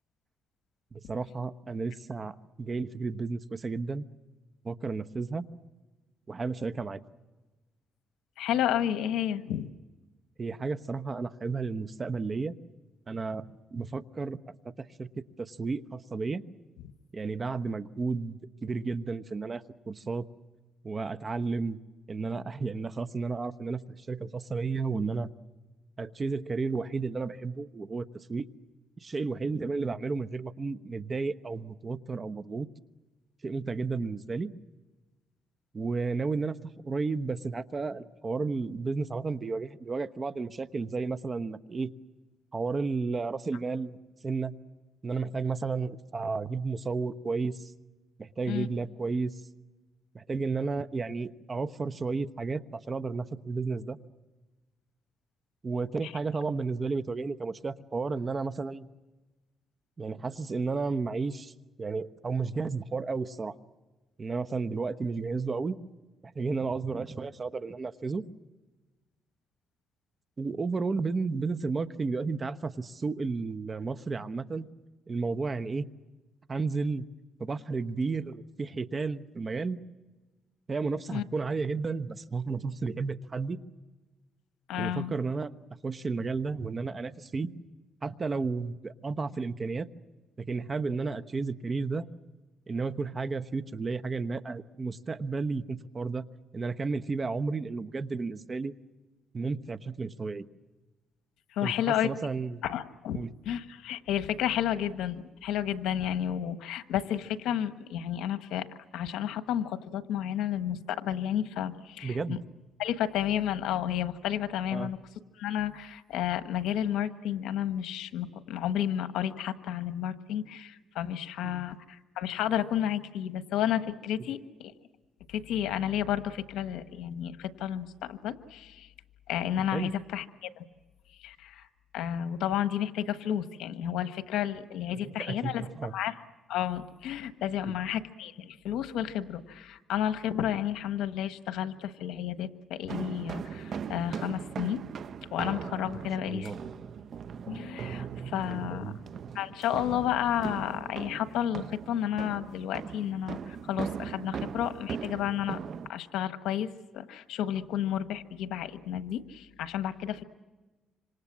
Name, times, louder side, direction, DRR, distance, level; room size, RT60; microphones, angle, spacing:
voice 1, 0.9-4.0 4.6-5.4 6.3-7.0 10.4-12.5 13.1-16.4 17.1-20.3 20.8-21.8 22.1-25.3 26.0-28.5 29.0-32.7 33.4-34.5 35.7-41.9 42.5-44.0 44.2-44.5 45.0-47.7 48.2-49.3 50.1-54.0 55.6-58.9 60.0-61.5 61.8-63.5 64.2-65.8 66.2-68.2 70.4-74.7 75.1-75.9 76.5-77.1 77.4-79.8 80.7-83.6 84.8-85.5 85.8-87.5 88.0-89.9 90.5-92.1 92.7-96.2 96.5-98.7 99.3-100.4 101.6-101.7 102.0-102.6 103.1-103.3 112.0-112.4 114.7-114.9 121.4-121.6 129.7-129.9 135.0-135.9 137.7-137.8 146.3-146.6 148.5-149.0, right 4 dB, 35° right, 12 dB, 1.1 m, -32 dB
voice 2, 8.4-9.7 48.5-48.7 56.0-56.1 81.1-81.2 84.7-85.1 101.5-102.1 102.6-108.7 108.9-112.4 112.8-115.0 115.4-124.7 125.3-128.9 129.3-130.7 131.2-131.7 131.9-136.1 136.5-144.8 145.3-146.5 147.5-149.0 149.3-155.6 155.9-160.2, left 10 dB, 90° left, 10 dB, 1.3 m, -31 dB
sound 1, 142.9-155.9, right 7 dB, 55° right, 0.9 m, -39 dB
26.5 x 26.0 x 7.4 m, 1.2 s
cardioid pair, 90°, 0 cm